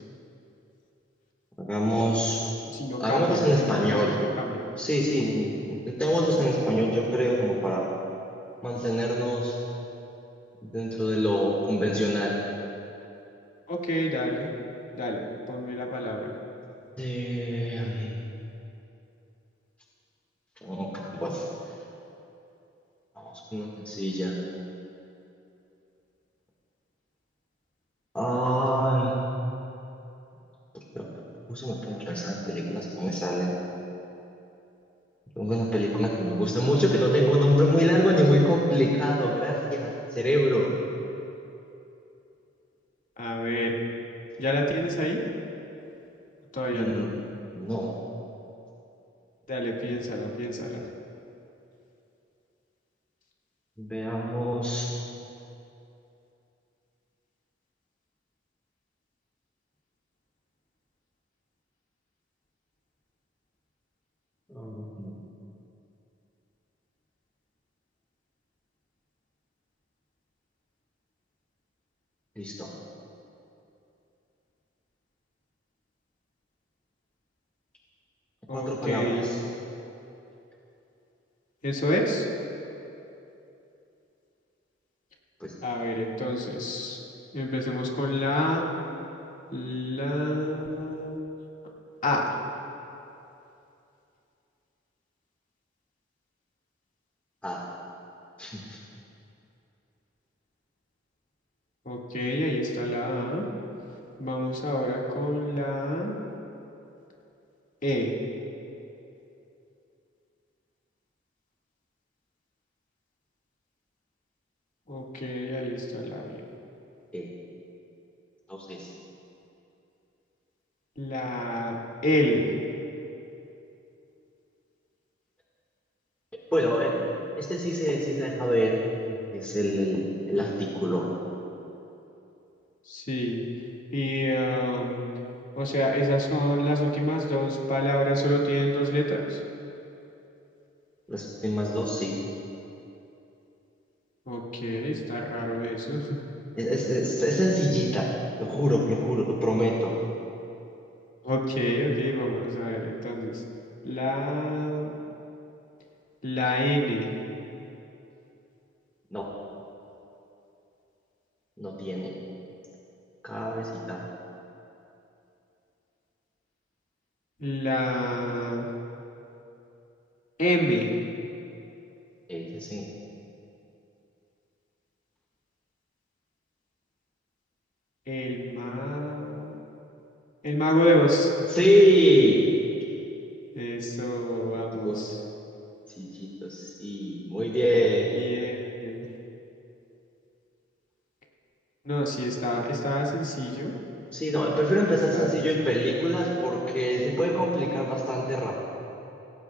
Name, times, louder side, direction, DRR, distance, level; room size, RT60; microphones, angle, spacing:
voice 1, 1.6-2.4 3.0-4.1 4.8-7.8 8.6-9.6 10.7-12.3 17.0-18.2 20.6-21.4 23.2-24.3 28.1-29.1 31.0-31.1 31.5-33.5 35.4-40.7 46.7-47.2 47.5-47.9 53.8-54.9 64.5-65.3 72.4-72.7 78.5-79.4 85.4-85.5 97.4-97.6 98.4-98.8 117.1-117.3 118.5-118.9 126.5-127.1 127.4-128.8 129.1-131.1 141.1-142.1 146.6-148.1 148.4-149.9 159.1-159.3 161.6-162.1 163.2-164.0 172.3-172.9 181.5-182.4 184.8-185.0 186.0-188.1 194.1-198.6, equal, 5° left, -5 dB, 1.8 m, -25 dB
voice 2, 2.7-4.6 13.7-14.5 15.0-16.3 43.2-43.8 44.4-45.2 46.5-47.1 49.5-50.9 78.5-79.3 81.6-82.3 85.6-87.0 87.3-88.6 89.5-91.2 92.0-92.4 101.9-103.5 104.2-106.2 107.8-108.1 114.9-116.4 121.0-121.8 122.0-122.5 132.9-133.4 133.9-135.0 135.6-139.4 144.3-146.2 151.2-153.4 153.8-155.0 156.2-157.1 167.4-168.7 170.4-171.0 178.1-179.5 180.4-181.4 183.5-185.2 188.1-189.1 191.8-193.8 195.1-195.3, equal, 45° left, -2 dB, 2.0 m, -28 dB
26.0 x 18.0 x 2.4 m, 2.8 s
head